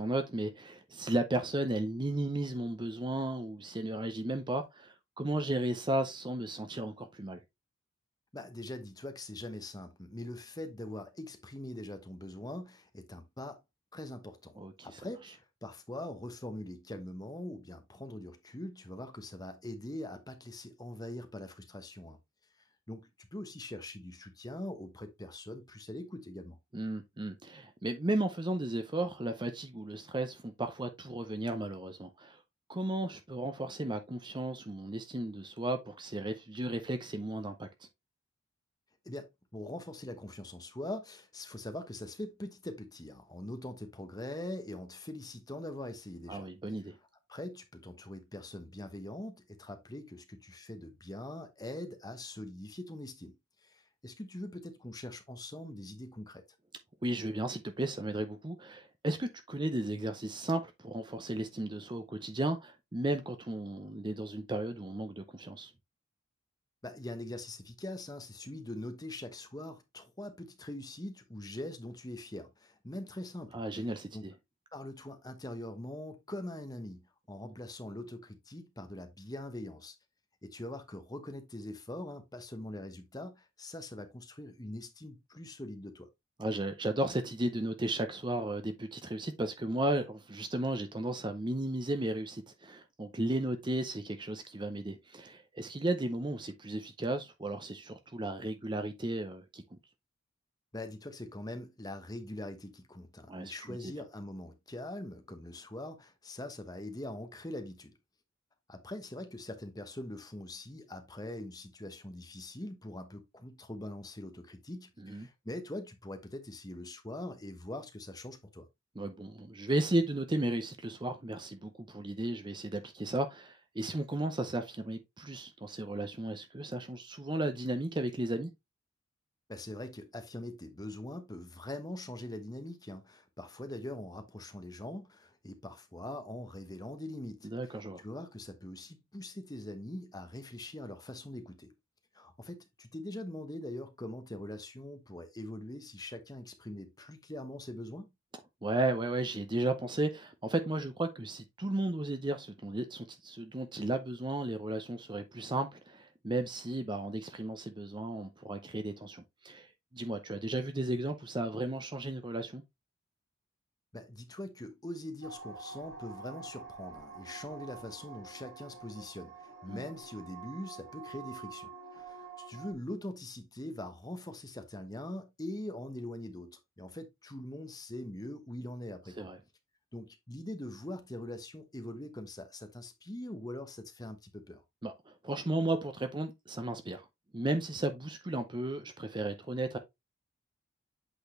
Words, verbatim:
en note, mais si la personne, elle minimise mon besoin ou si elle ne réagit même pas, comment gérer ça sans me sentir encore plus mal? Bah, déjà, dis-toi que c'est jamais simple, mais le fait d'avoir exprimé déjà ton besoin est un pas très important. OK, ça Après, marche. parfois, reformuler calmement ou bien prendre du recul, tu vas voir que ça va aider à pas te laisser envahir par la frustration, hein. Donc, tu peux aussi chercher du soutien auprès de personnes plus à l'écoute également. Mmh mh. Mais même en faisant des efforts, la fatigue ou le stress font parfois tout revenir malheureusement. Comment je peux renforcer ma confiance ou mon estime de soi pour que ces réf vieux réflexes aient moins d'impact? Eh bien, pour renforcer la confiance en soi, il faut savoir que ça se fait petit à petit, hein, en notant tes progrès et en te félicitant d'avoir essayé Ah déjà. oui, bonne idée. Après, tu peux t'entourer de personnes bienveillantes et te rappeler que ce que tu fais de bien aide à solidifier ton estime. Est-ce que tu veux peut-être qu'on cherche ensemble des idées concrètes? Oui, je veux bien, s'il te plaît, ça m'aiderait beaucoup. Est-ce que tu connais des exercices simples pour renforcer l'estime de soi au quotidien, même quand on est dans une période où on manque de confiance? Bah, il y a un exercice efficace, hein, c'est celui de noter chaque soir trois petites réussites ou gestes dont tu es fier, même très simple. Ah, génial cette Donc, idée. parle-toi intérieurement comme à un ami, en remplaçant l'autocritique par de la bienveillance. Et tu vas voir que reconnaître tes efforts, hein, pas seulement les résultats, ça, ça va construire une estime plus solide de toi. Ah, j'a j'adore cette idée de noter chaque soir, heu, des petites réussites parce que moi, justement, j'ai tendance à minimiser mes réussites. Donc les noter, c'est quelque chose qui va m'aider. Est-ce qu'il y a des moments où c'est plus efficace ou alors c'est surtout la régularité, heu, qui compte? Bah, dis-toi que c'est quand même la régularité qui compte, hein. Ouais, Mais c'est ce que je me disais. choisir un moment calme, comme le soir, ça, ça va aider à ancrer l'habitude. Après, c'est vrai que certaines personnes le font aussi après une situation difficile pour un peu contrebalancer l'autocritique. Mmh. Mais toi, tu pourrais peut-être essayer le soir et voir ce que ça change pour toi. Ouais, bon, je vais essayer de noter mes réussites le soir. Merci beaucoup pour l'idée, je vais essayer d'appliquer ça. Et si on commence à s'affirmer plus dans ces relations, est-ce que ça change souvent la dynamique avec les amis? Bah, c'est vrai que affirmer tes besoins peut vraiment changer la dynamique, hein. Parfois d'ailleurs en rapprochant les gens et parfois en révélant des limites. D'accord, je vois. Tu vas voir que ça peut aussi pousser tes amis à réfléchir à leur façon d'écouter. En fait, tu t'es déjà demandé d'ailleurs comment tes relations pourraient évoluer si chacun exprimait plus clairement ses besoins? Ouais, ouais, ouais, j'y ai déjà pensé. En fait, moi, je crois que si tout le monde osait dire ce dont, il- son- ce dont il a besoin, les relations seraient plus simples, même si, bah, en exprimant ses besoins, on pourra créer des tensions. Dis-moi, tu as déjà vu des exemples où ça a vraiment changé une relation? Bah, dis-toi que oser dire ce qu'on ressent peut vraiment surprendre, hein, et changer la façon dont chacun se positionne, Hmm. même si au début ça peut créer des frictions. Si tu veux, l'authenticité va renforcer certains liens et en éloigner d'autres. Et en fait, tout le monde sait mieux où il en est après C'est coup. vrai. Donc, l'idée de voir tes relations évoluer comme ça, ça t'inspire ou alors ça te fait un petit peu peur? Bah, franchement, moi, pour te répondre, ça m'inspire. Même si ça bouscule un peu, je préfère être honnête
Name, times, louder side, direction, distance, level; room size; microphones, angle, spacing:
voice 1, 0.0-7.4 14.6-15.0 26.7-32.4 32.7-37.7 46.3-47.0 57.0-65.7 73.5-74.3 77.4-77.5 86.4-99.8 103.3-103.9 115.0-115.3 119.0-128.5 137.4-138.0 148.6-162.6 169.7-169.9 179.2-179.4 184.8-187.0 187.3-189.8, right 1 dB, 20° right, 0.6 m, -34 dB
voice 2, 8.3-13.6 13.9-14.6 14.8-22.2 22.6-26.6 39.0-46.5 47.3-53.4 53.6-56.4 66.8-74.3 74.7-79.9 80.4-86.1 100.7-108.0 108.7-118.7 129.5-141.7 142.1-148.1 163.9-179.3 179.9-184.6, left 1 dB, 20° left, 1.0 m, -43 dB
sound 1, 165.2-172.7, right 4 dB, 70° right, 1.9 m, -47 dB
8.0 x 4.3 x 3.1 m
head